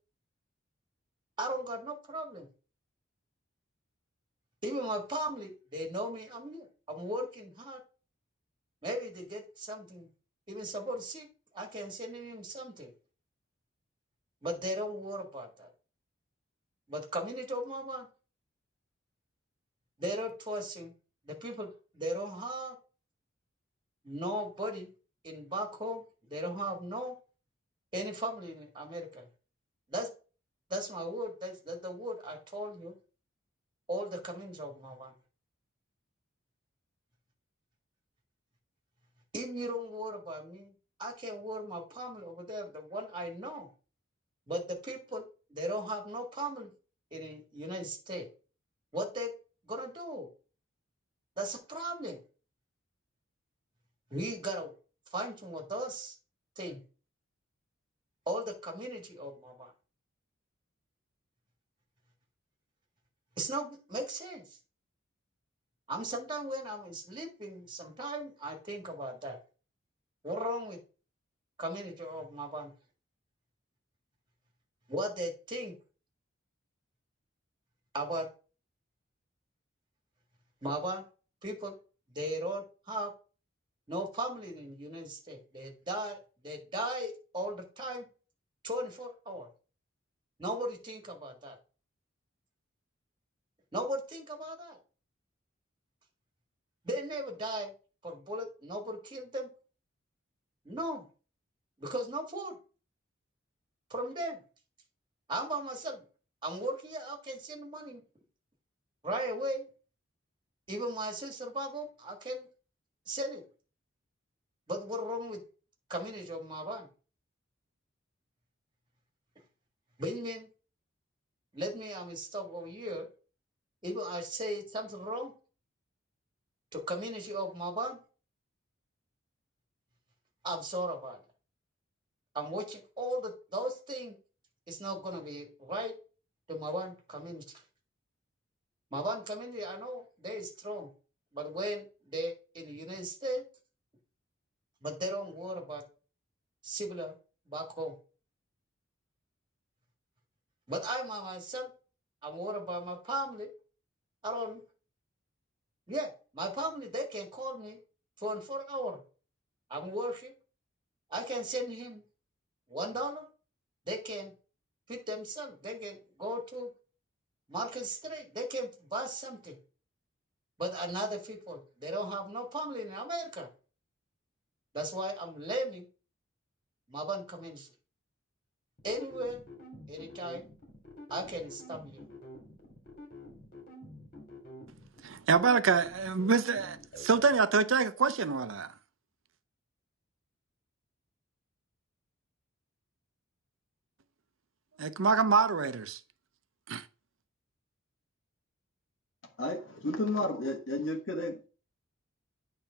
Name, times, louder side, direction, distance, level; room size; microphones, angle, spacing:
voice 1, 1.4-2.5 4.6-7.8 8.8-10.1 10.5-11.3 11.5-12.9 14.4-15.7 16.9-18.1 20.0-20.9 21.3-21.7 21.9-22.8 24.0-24.9 25.2-27.2 27.9-29.3 29.9-30.1 30.7-33.0 33.9-35.1 39.3-40.7 41.0-43.7 44.5-46.7 47.1-48.3 48.9-49.3 49.6-50.3 51.4-52.2 54.1-54.7 55.1-56.2 56.6-56.8 58.3-59.7 63.4-64.6 65.9-69.4 70.2-70.8 71.6-72.7 74.9-75.8 77.9-78.3 80.6-81.0 81.4-81.7 82.1-83.1 83.9-88.0 88.6-89.5 90.4-91.6 93.7-94.8 96.8-97.7 98.0-99.5 100.7-101.0 101.8-102.6 103.9-104.4 105.3-106.0 106.4-108.0 109.0-109.6 110.7-112.5 113.1-113.4 114.7-115.4 115.9-116.9 120.0-120.5 121.5-123.1 123.8-125.3 126.7-128.0 130.4-131.2 132.3-134.1 134.7-135.9 136.5-137.6 138.9-140.9 141.3-143.4 144.8-145.8 146.6-147.2 147.5-148.0 150.7-151.7 152.2-153.5 154.2-154.6 155.9-157.8 158.2-159.0 159.7-160.3 161.1-162.0 162.7-163.2 163.9-164.3 164.9-166.7 167.5-169.6 170.6-173.5 174.7-175.9 176.9-177.7 178.8-179.4 179.9-180.4 181.1-182.0, right 1 dB, 25° right, 1.7 m, -37 dB
sound 1, 178.8-187.4, left 1 dB, 45° left, 2.7 m, -48 dB
voice 2, 185.0-188.7 194.8-196.0 196.7-196.8, right 5 dB, 85° right, 0.6 m, -26 dB
voice 3, 199.4-201.3, left 1 dB, 70° left, 1.2 m, -32 dB
8.9 x 3.3 x 5.6 m
head